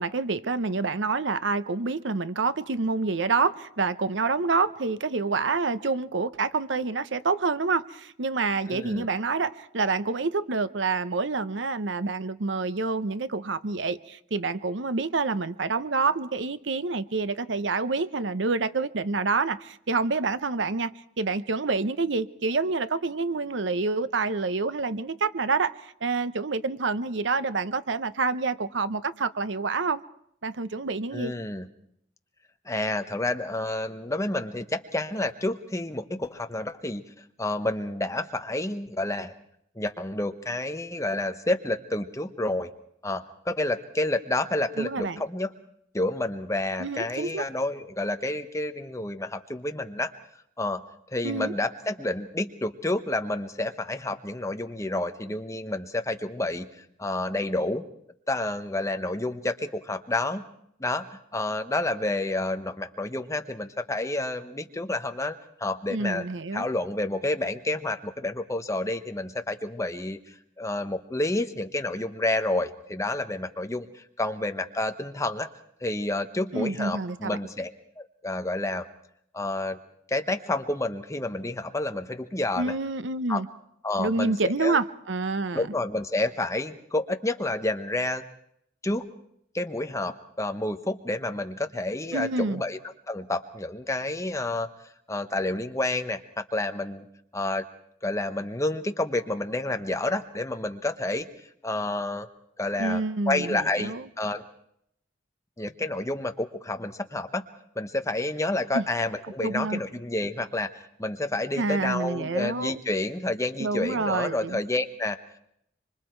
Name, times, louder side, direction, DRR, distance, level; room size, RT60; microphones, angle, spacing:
voice 1, 0.0-30.0 30.4-31.3 44.8-45.2 46.8-47.5 51.2-51.5 65.9-66.7 76.5-77.4 82.6-83.5 84.0-85.7 92.1-92.6 102.8-104.0 108.7-108.8 109.4-109.8 111.6-112.7 113.6-114.6, right 4 dB, 80° right, 14 dB, 0.8 m, -27 dB
voice 2, 8.7-9.1 31.1-31.7 32.7-37.0 37.4-39.3 39.7-42.7 43.0-45.5 45.9-50.1 50.6-50.8 51.1-56.7 57.0-57.8 58.3-60.4 60.8-66.3 66.5-70.2 70.6-75.5 75.8-77.7 78.0-78.9 79.3-79.8 80.1-82.7 83.3-83.4 83.8-84.8 85.5-88.2 88.8-89.0 89.5-94.7 95.1-97.1 97.3-97.6 98.0-101.3 101.6-102.3 102.6-104.4 105.6-107.5 107.8-110.7 111.0-115.2, left 2 dB, 15° left, 8 dB, 1.1 m, -29 dB
25.5 x 25.5 x 4.6 m, 0.73 s
head